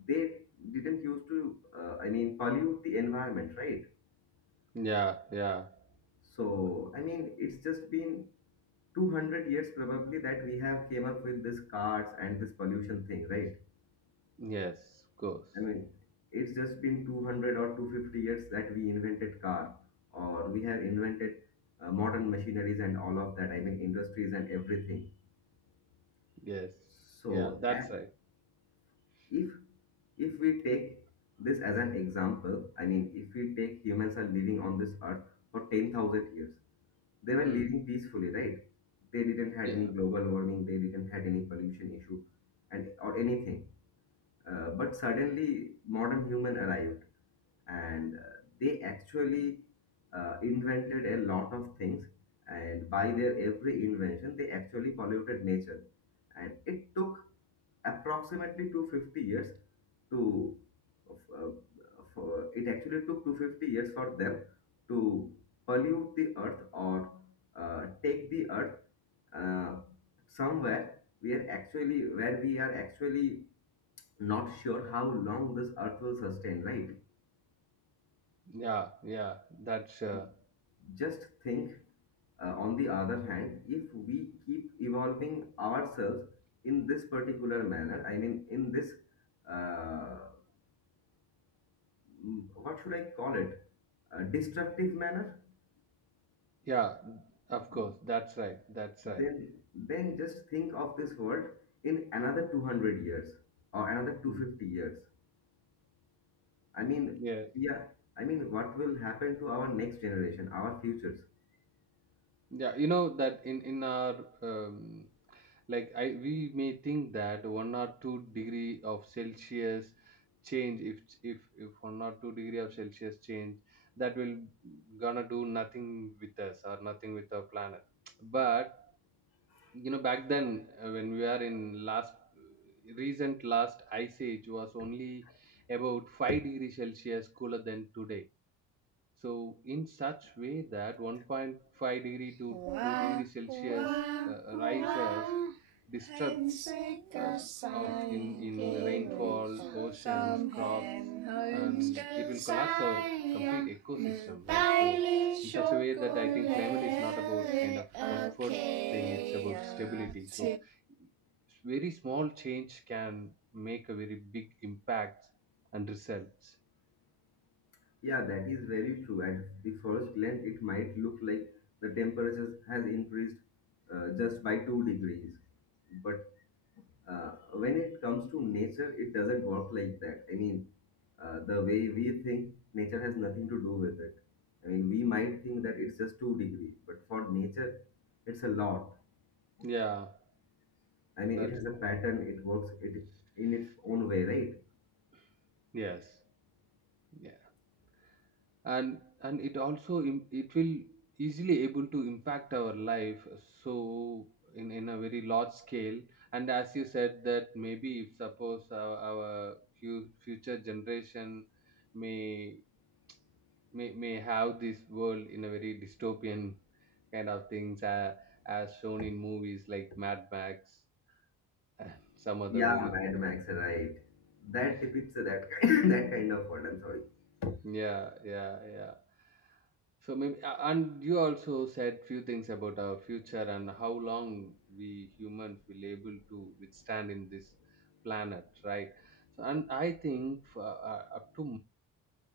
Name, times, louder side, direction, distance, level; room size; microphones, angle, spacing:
voice 1, 0.0-3.9 6.4-8.3 8.9-13.6 15.5-15.9 16.3-19.8 20.1-21.4 21.8-25.1 27.2-27.9 29.3-29.6 30.2-31.0 31.4-36.5 37.2-38.6 39.1-42.2 42.7-43.7 44.5-47.0 47.7-49.6 50.1-52.1 52.5-55.8 56.3-57.3 57.8-59.6 60.1-60.6 61.3-61.6 62.0-64.5 64.9-65.3 65.7-67.2 67.6-68.8 69.3-69.9 70.3-73.5 74.2-77.0 80.9-81.8 82.4-86.3 86.6-89.0 89.5-90.3 92.2-93.6 94.1-95.4 97.7-97.8 99.1-101.6 101.8-103.3 103.7-105.0 106.7-107.2 107.5-111.2 168.0-171.5 171.8-173.4 173.9-175.3 175.9-176.3 177.1-180.6 181.2-184.1 184.6-187.8 188.3-188.9 191.2-193.0 193.4-194.6 222.5-224.0 224.4-227.1 227.4-227.6, left 5 dB, 50° left, 1.7 m, -34 dB
voice 2, 4.7-5.8 14.4-15.6 26.4-26.8 27.3-28.1 29.2-29.3 37.4-37.7 39.6-39.9 78.5-80.4 96.7-99.2 104.3-104.4 107.2-107.5 112.5-127.8 128.2-128.9 129.7-132.5 132.8-138.2 139.2-144.0 144.3-145.4 145.9-146.7 147.1-151.0 151.5-158.6 158.9-160.8 161.5-165.3 165.7-166.5 189.6-190.2 191.3-191.5 195.1-195.2 195.7-196.2 197.2-197.4 198.6-200.8 201.2-211.4 211.9-212.6 213.7-216.5 217.1-220.8 221.8-223.2 227.6-229.0 230.0-237.5 238.0-241.6, right 4 dB, 20° right, 1.1 m, -37 dB
Singing, 142.5-145.5 146.1-160.6, right 14 dB, 70° right, 0.8 m, -34 dB
8.5 x 5.2 x 2.3 m
hypercardioid pair, 50°, 49 cm